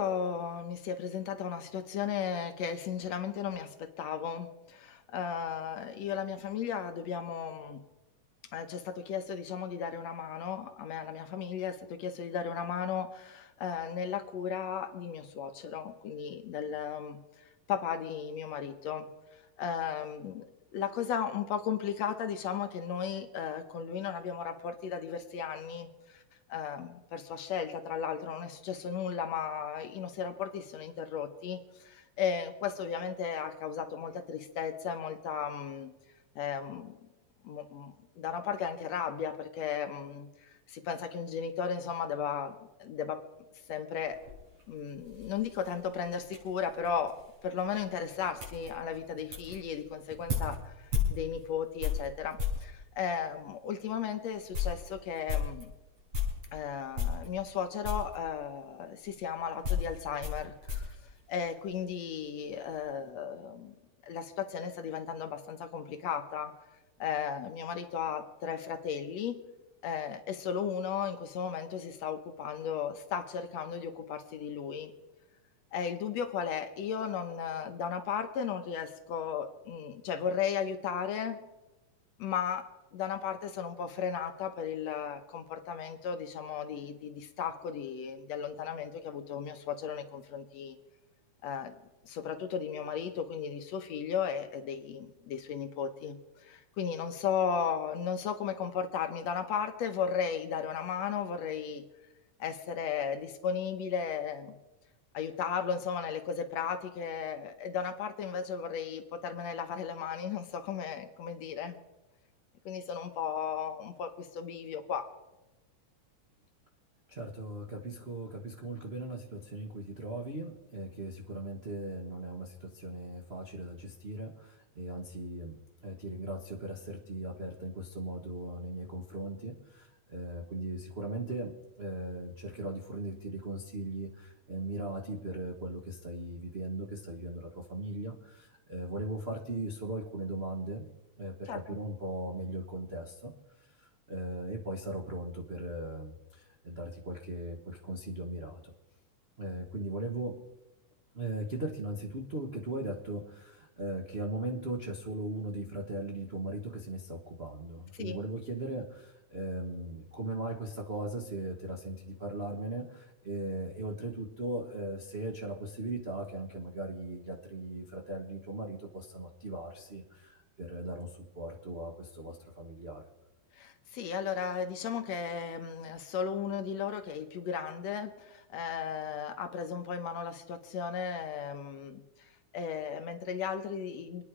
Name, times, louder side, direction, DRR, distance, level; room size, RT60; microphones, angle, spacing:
voice 1, 0.0-7.8 8.5-17.2 17.7-20.4 20.7-26.2 26.5-35.9 36.4-36.9 37.4-43.2 43.7-44.2 44.7-47.2 47.4-55.7 56.5-61.0 61.3-63.8 64.0-66.5 67.0-69.4 69.8-74.9 75.7-81.4 82.2-82.6 82.9-90.8 91.4-91.8 92.0-96.2 96.4-101.8 102.4-104.6 105.1-111.8 112.7-115.1 141.5-141.6 158.0-158.2 173.6-182.0 182.5-184.2, left 7 dB, 65° left, 7 dB, 1.9 m, -35 dB
sound 1, 44.0-52.7 53.4-53.5 54.0-54.1 54.3-56.5 56.9-57.6 57.8-58.2 59.0-61.9 62.2-62.8, left 6 dB, 45° right, 6.3 m, -36 dB
voice 2, 117.1-125.6 125.8-140.9 141.2-143.3 143.6-148.7 149.4-150.4 151.1-173.0, right 1 dB, 85° right, -1 dB, 0.5 m, -38 dB
26.0 x 10.0 x 4.9 m, 1.0 s
omnidirectional pair, 3.6 m